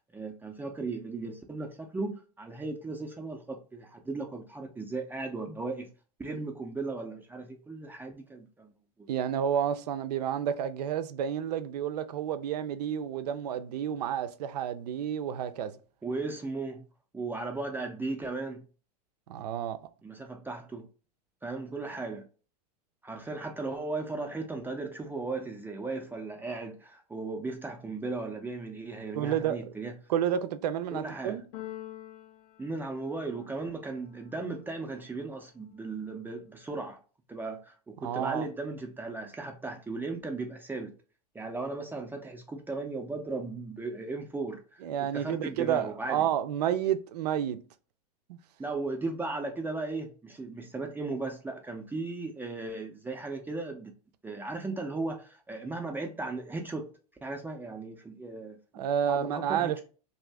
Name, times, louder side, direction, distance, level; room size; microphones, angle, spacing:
voice 1, 0.1-5.9 6.2-9.1 16.0-16.8 17.1-18.6 20.0-20.9 21.4-22.3 23.0-29.9 30.9-31.4 32.6-37.0 37.3-40.9 41.3-46.3 48.6-53.9 54.2-56.9 57.2-59.8, right 3 dB, 10° right, 0.4 m, -36 dB
voice 2, 9.1-15.8 19.3-19.8 29.1-29.7 30.1-31.4 38.0-38.5 44.8-47.6 48.3-48.4 58.7-59.8, right 9 dB, 80° right, 0.5 m, -30 dB
Keyboard (musical), 31.5-33.6, left 14 dB, 80° left, 0.5 m, -45 dB
2.7 x 2.6 x 3.3 m
hypercardioid pair, 110°, 20 cm